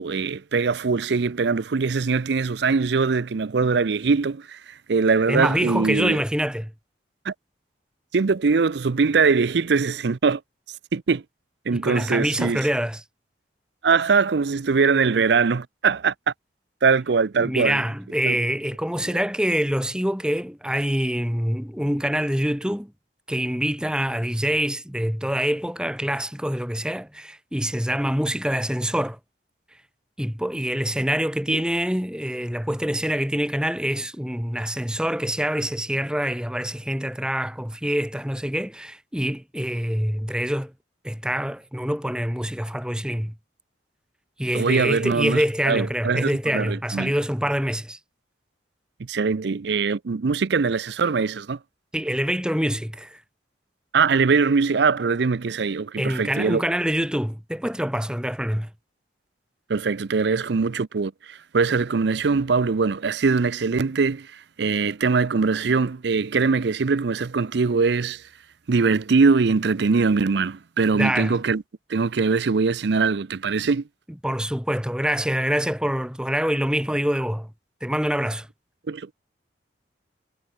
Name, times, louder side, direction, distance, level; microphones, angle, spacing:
voice 1, 0.0-6.2 7.2-7.3 8.1-10.4 10.9-11.2 11.7-12.6 13.8-16.1 16.8-17.8 18.2-18.4 31.5-31.6 44.5-47.1 49.0-51.6 53.9-56.6 59.7-68.3 68.7-71.6 71.9-73.8 78.9-79.1, right 4 dB, 65° right, 0.5 m, -22 dB
voice 2, 5.3-6.7 11.7-13.0 17.4-22.9 23.3-29.2 30.2-40.7 41.0-43.3 44.4-48.0 51.9-53.2 56.0-58.7 70.9-71.4 74.2-77.5 77.8-78.5, equal, 5° right, 2.4 m, -25 dB
head